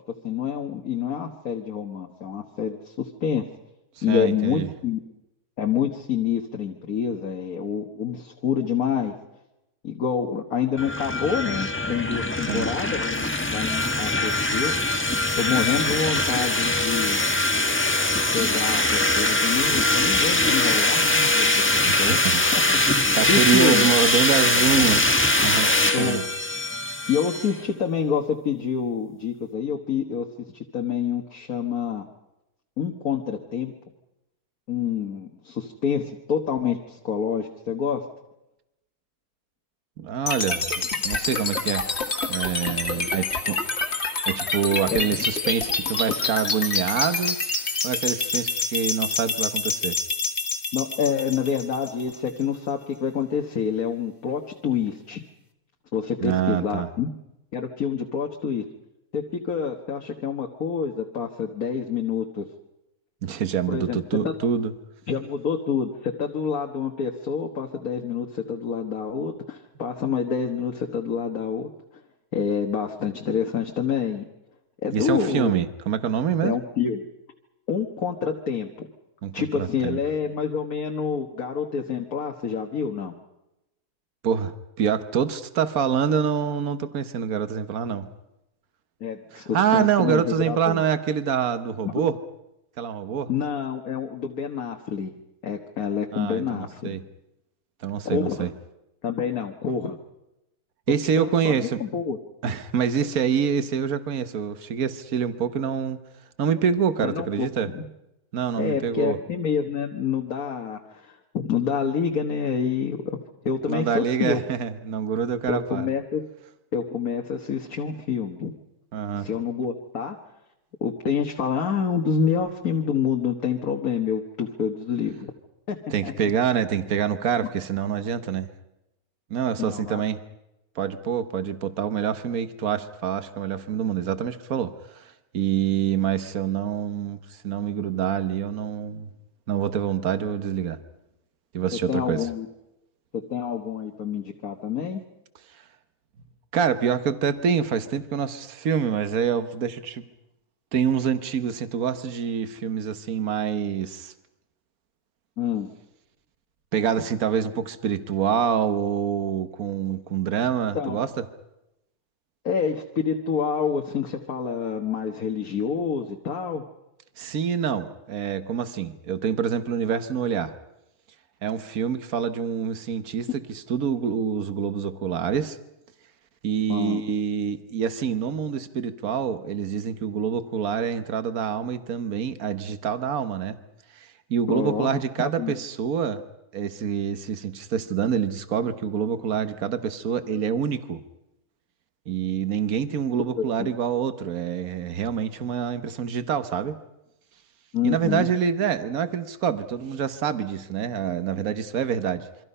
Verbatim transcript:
tipo assim, não é um, e não é uma série de romance, é uma série de suspense. E Sei, é muito, entendi. sin- é muito sinistra a empresa, é o- obscura demais. Igual, ainda não acabou, né? Tem duas temporadas, vai lançar a terceira. Tô morrendo de vontade de, de pegar a terceira de mim, vamos ver se enrolar, vamos ver se dá certo. Tá Isso mesmo, curioso. mano, bem das unhas. E eu assisti também, igual você pediu dicas aí, eu, pe- eu assisti também um que chama Um Contratempo, um suspense totalmente psicológico. Você gosta? Ah, olha, não sei como é que é. É, é tipo, é tipo aquele suspense que tu vai ficar agoniado, ou é aquele suspense que não sabe o que vai acontecer? Não, é, na verdade, esse aqui não sabe o que que vai acontecer. Ele é um plot twist. Se você Ah, pesquisar tá. assim, era o filme de plot twist. Você fica, você acha que é uma coisa, passa dez minutos. Já Por mudou tu- exemplo, você tu- tá, tudo. já mudou tudo. Você está do lado de uma pessoa, passa dez minutos, você está do lado da outra, passa mais dez minutos, você está do lado da outra. É bastante interessante também. É Esse é um do. filme. Como é que é o nome É mesmo? um filme. Um Contratempo. Um Tipo assim, ele contratempo. é mais ou menos Garota Exemplar, você já viu? Não. Porra, pior que todos que tu tá falando, eu não, não tô conhecendo Garota Exemplar, não. É Ah, suspense não, Garota comédia Exemplar não dragão. é aquele da, do robô? Aquela é um robô? Não, é o do Ben Affleck. É, ela é com Ah, Ben então não Affleck. sei. Então não sei, não Corra. sei. Também não, Corra. Esse aí eu São, são conheço, muito boas. mas esse aí, esse aí eu já conheço. Eu cheguei a assistir ele um pouco e não, não me pegou, Você cara, tu não curte, acredita? né? Não, não me É, porque é pegou. assim mesmo, né? Não dá, não dá liga, né? E eu, eu Não também dá sou assim. liga, Eu, não gruda o eu cara para. começo, eu começo a assistir um filme. Aham. Se eu não gostar, ou tem gente que fala, ah, é um dos melhores filmes do mundo, não tem problema. Eu, tufo, eu desligo. Tem que pegar, né? Tem que pegar no cara, porque senão não adianta, né? Não, eu sou Não, assim não também. adianta. Pode pôr, pode botar o melhor filme aí que tu acha, tu fala, acho que é o melhor filme do mundo, exatamente o que tu falou. E mas se eu não, se não me grudar ali, eu não, não vou ter vontade, eu vou desligar e vou Você assistir tem outra coisa. algum, você tem algum aí para me indicar também? Cara, pior que eu até tenho, faz tempo que eu não assisto filme, mas aí eu deixa eu te. Tem uns antigos assim, tu gosta de filmes assim mais Hum. pegada assim, talvez um pouco espiritual ou com, com drama, tu Então, gosta? é espiritual, assim que você fala mais religioso e tal? Sim e não. É, como assim? Eu tenho, por exemplo, O Universo no Olhar. É um filme que fala de um cientista que estuda o glo- os globos oculares Ah, e, e assim, no mundo espiritual, eles dizem que o globo ocular é a entrada da alma e também a digital da alma, né? E o globo ó, ocular de cada sabia. pessoa, esse, esse cientista estudando, ele descobre que o globo ocular de cada pessoa, ele é único. E ninguém tem um Que globo ocular doideira. igual ao outro. É realmente uma impressão digital, sabe? E na verdade Uhum. ele, né, não é que ele descobre, todo mundo já sabe disso, né? Ah, Na verdade isso é verdade.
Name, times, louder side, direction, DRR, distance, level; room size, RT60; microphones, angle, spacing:
voice 1, 0.2-3.5 4.0-5.0 5.6-9.1 9.8-14.7 15.4-17.2 18.1-21.5 21.7-22.2 22.5-22.8 23.3-23.9 24.7-25.0 25.9-26.2 27.1-30.3 30.7-32.0 32.8-33.7 34.7-38.1 44.9-45.1 50.7-55.2 55.9-57.1 57.5-58.7 59.1-62.5 63.7-64.0 64.2-64.3 65.1-72.0 72.3-74.3 74.8-75.5 76.4-77.0 77.7-78.9 79.3-83.2 89.0-90.8 91.8-91.9 93.3-95.1 95.4-97.0 98.1-98.5 99.0-100.0 100.9-101.5 101.8-102.2 107.0-107.8 108.6-114.4 115.5-116.2 116.7-118.5 119.2-120.2 120.8-125.3 125.7-125.8 126.0-126.1 129.6-130.0 141.7-142.5 143.1-145.0 155.4-155.7 160.7-161.0 162.5-166.6 176.7-177.0 184.5-184.9 185.2-185.6 193.4-193.8 197.7-198.3, left 7 dB, 70° left, 3 dB, 1.9 m, -27 dB
voice 2, 4.0-4.7 12.5-12.7 21.9-22.4 23.1-25.2 25.4-26.2 40.0-41.9 42.3-43.6 44.3-47.4 47.8-50.0 56.2-56.9 63.2-64.7 74.9-76.6 79.2-80.0 84.2-88.1 89.3-92.2 92.8-93.3 96.1-97.0 97.8-98.5 100.9-101.8 102.4-106.0 106.4-107.7 108.3-109.2 113.7-115.9 118.9-119.3 125.9-128.5 129.3-130.2 130.8-139.1 139.5-140.8 141.5-142.3 146.5-150.0 150.7-154.1 156.7-161.1 167.2-170.5 171.4-173.3 173.5-175.6 176.4-183.6 184.0-186.2 186.5-191.0 192.1-196.8 197.8-202.3, right 8 dB, 70° right, 10 dB, 1.6 m, -26 dB
sound 1, 10.8-27.5, left 1 dB, 10° left, 1.0 m, -22 dB
sound 2, 40.3-52.3, left 3 dB, 45° left, 2.1 m, -27 dB
27.5 x 24.5 x 5.6 m, 0.91 s
omnidirectional pair, 1.6 m